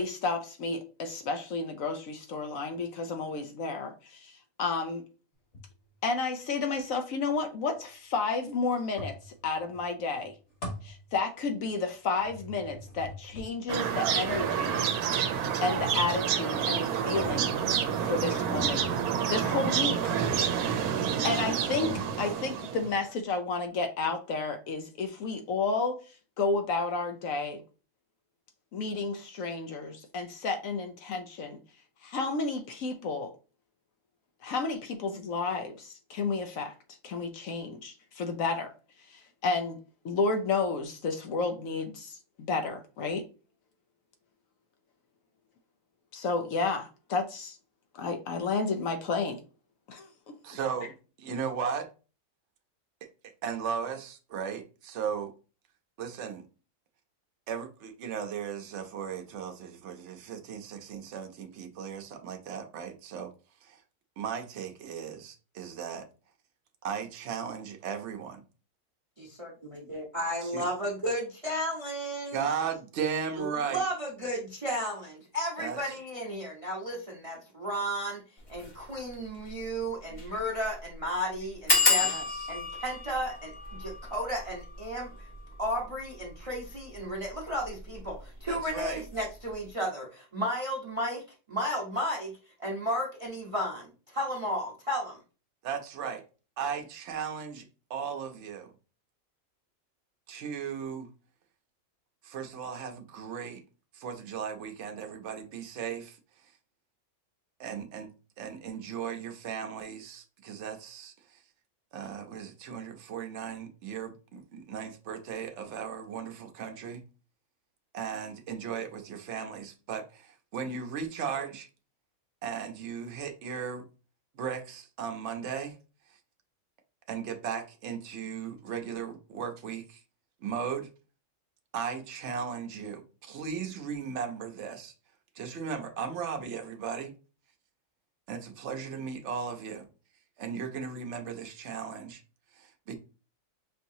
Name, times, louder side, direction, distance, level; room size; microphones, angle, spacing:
voice 1, 0.0-5.0 6.0-10.3 10.8-14.9 15.6-17.5 18.0-18.9 19.3-20.2 21.2-26.0 26.4-27.6 28.7-31.6 32.0-33.3 34.4-36.7 37.0-38.7 39.1-39.8 40.0-43.2 46.1-47.6 47.9-49.4 49.9-50.3, left 4 dB, 70° left, 1.0 m, -31 dB
sound 1, 5.5-6.0 9.0-9.8 10.1-11.8 12.1-19.4 19.9-20.7 21.0-21.1 21.5-22.4, left 2 dB, 50° left, 1.6 m, -44 dB
sound 2, 13.7-23.0, right 8 dB, 85° right, 1.1 m, -29 dB
voice 2, 50.4-50.9 51.2-51.9 53.4-55.3 56.0-56.4 57.5-63.3 63.6-63.8 64.2-66.1 66.8-68.4 70.4-70.7 72.3-73.8 75.6-76.0 82.0-82.5 88.5-89.0 95.6-96.2 96.6-97.6 97.9-98.7 100.3-101.1 102.2-103.6 103.9-106.2 107.6-108.1 108.4-111.1 111.9-117.0 117.9-121.7 122.4-123.8 124.3-125.7 127.1-130.0 130.4-130.9 131.7-134.9 135.4-137.1 138.3-139.8 140.4-142.2 142.6-143.0, right 7 dB, 60° right, 0.9 m, -36 dB
voice 3, 69.2-72.5 73.4-78.2 78.5-82.1 82.5-85.1 85.6-91.2 91.5-92.3 92.6-95.2, equal, 25° right, 0.8 m, -33 dB
sound 3, 78.5-78.7 79.1-79.2 79.4-79.5 80.1-80.4 80.6-80.7 81.7-86.9 87.6-88.1 88.5-88.8 89.1-89.2, left 3 dB, 35° left, 1.0 m, -30 dB
5.4 x 2.8 x 2.7 m
omnidirectional pair, 1.6 m